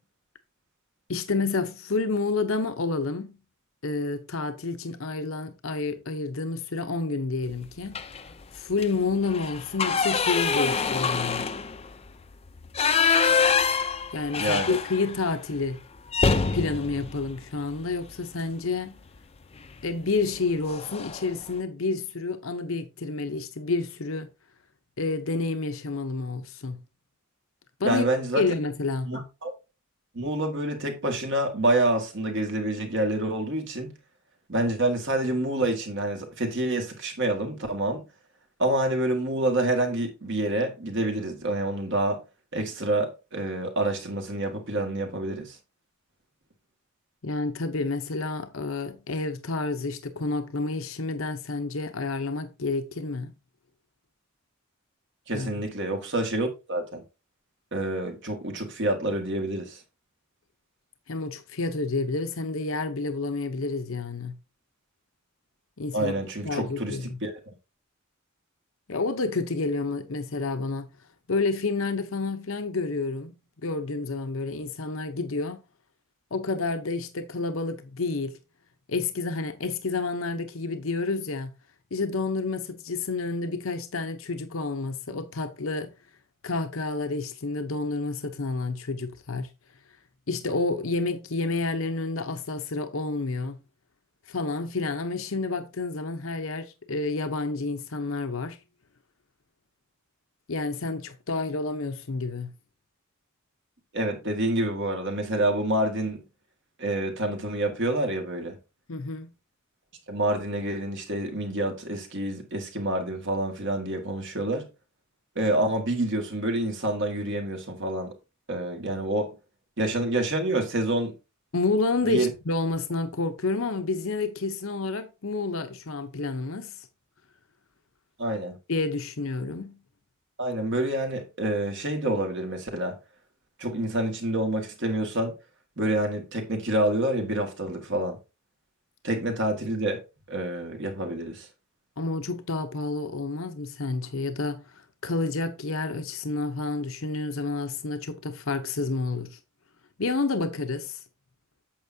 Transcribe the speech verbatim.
İşte mesela full Muğla'da mı olalım? Ee, tatil için ayrılan ayır- ayırdığımız süre on gün diyelim ki. Full Muğla mı olsun yoksa şehir değiştirelim mi? Yani mesela Yani bir kıyı tatili planı mı yapalım şu anda yoksa sence e, bir şehir olsun içerisinde bir sürü anı biriktirmeli işte bir sürü e, deneyim yaşamalı mı olsun? Bana yani bence yorucu zaten geliyor mesela. Mu- Muğla böyle tek başına bayağı aslında gezilebilecek yerleri olduğu için bence hani sadece Muğla için hani Fethiye'ye sıkışmayalım, tamam. Ama hani böyle Muğla'da herhangi bir yere gidebiliriz. Yani onun daha ekstra e, araştırmasını yapıp planını yapabiliriz. Yani tabii mesela e, ev tarzı işte konaklamayı şimdiden sence ayarlamak gerekir mi? Yani Kesinlikle. Yoksa şey yok zaten. E, çok uçuk fiyatlar ödeyebiliriz. hem uçuk fiyat ödeyebiliriz hem de yer bile bulamayabiliriz yani. İnsanlar Aynen, çünkü çok tercih ediyor. turistik bir yer. Ya o da kötü geliyor ama mesela bana. Böyle filmlerde falan filan görüyorum. Gördüğüm zaman böyle insanlar gidiyor. O kadar da işte kalabalık değil. Eski hani eski zamanlardaki gibi diyoruz ya. İşte dondurma satıcısının önünde birkaç tane çocuk olması, o tatlı kahkahalar eşliğinde dondurma satın alan çocuklar. İşte o yemek yeme yerlerinin önünde asla sıra olmuyor falan filan. Ama şimdi baktığın zaman her yer e, yabancı insanlar var. Yani sen çok dahil olamıyorsun gibi. Evet, dediğin gibi bu arada. Mesela bu Mardin e, tanıtımı yapıyorlar ya böyle. Hı hı. İşte Mardin'e gelin, işte Midyat, eski eski Mardin falan filan diye konuşuyorlar. E, ama bir gidiyorsun böyle insandan yürüyemiyorsun falan. E, yani o yaşan yaşanıyor sezon Muğla'nın da diye. işgali olmasından korkuyorum ama biz yine de kesin olarak Muğla şu an planımız Aynen. diye düşünüyorum. Aynen böyle yani, e, şey de olabilir mesela. Çok insan içinde olmak istemiyorsan böyle yani tekne kiralıyorlar ya, bir haftalık falan. Tekne tatili de e, yapabiliriz. Ama o çok daha pahalı olmaz mı sence? Ya da kalacak yer açısından falan düşündüğün zaman aslında çok da farksız mı olur? Bir ona da bakarız.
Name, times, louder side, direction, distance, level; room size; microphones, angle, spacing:
voice 1, 1.1-3.4 3.8-8.0 8.5-11.5 14.1-15.8 16.5-19.0 19.8-24.3 25.0-26.8 27.8-28.0 28.3-29.1 47.2-53.3 55.3-55.5 61.1-64.4 65.8-66.1 66.4-67.2 68.9-70.9 71.3-73.3 73.6-75.6 76.3-78.4 78.9-81.5 81.9-85.9 86.4-89.5 90.3-93.6 94.3-98.6 100.5-102.5 108.9-109.3 121.5-126.9 128.7-129.8 142.0-149.4 150.0-151.0, left 3 dB, 75° left, 0.8 m, -29 dB
sound 1, 7.9-8.3 8.7-8.9 9.2-15.3 15.6-15.7 16.1-18.2 19.6-19.8 20.2-20.4 20.7-21.3, left 5 dB, 30° left, 0.5 m, -26 dB
voice 2, 14.3-14.8 27.8-28.4 29.0-29.5 30.1-33.9 34.5-38.0 38.6-42.2 42.5-45.6 55.3-57.0 57.7-59.8 65.9-67.3 103.9-106.2 106.8-108.6 110.1-114.7 115.4-118.1 118.5-119.3 119.8-121.1 122.0-122.3 128.2-128.6 130.4-133.0 133.6-135.3 135.8-138.2 139.0-140.0 140.3-141.5, right 1 dB, 60° right, 1.9 m, -27 dB
8.7 x 7.1 x 2.7 m
head